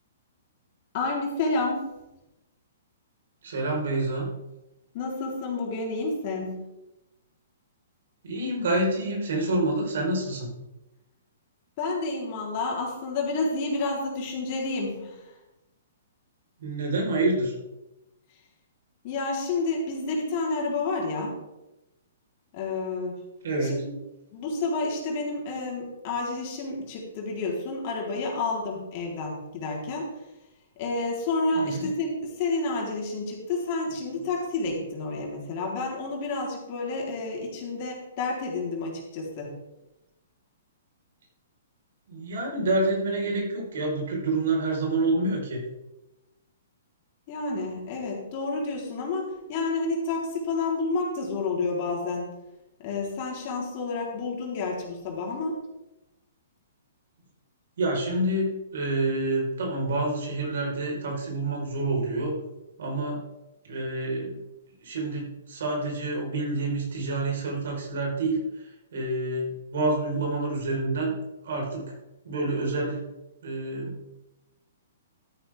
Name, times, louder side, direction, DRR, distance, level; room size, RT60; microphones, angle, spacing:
voice 1, 0.9-1.8 4.9-6.6 11.8-15.3 19.0-21.3 22.5-23.2 23.6-23.9 24.3-30.1 30.8-39.5 47.3-52.3 52.8-55.6, left 3 dB, 45° left, -2 dB, 4.1 m, -30 dB
voice 2, 3.4-4.3 8.2-10.5 16.6-17.5 23.4-23.7 31.5-31.9 42.1-45.6 57.8-62.3 62.8-63.2 63.6-64.4 64.8-71.1 71.4-71.9 72.2-73.0 73.4-74.0, right 2 dB, 65° right, 0 dB, 5.0 m, -28 dB
13.5 x 9.9 x 3.7 m, 0.97 s
figure-of-eight pair, 120°, 0 cm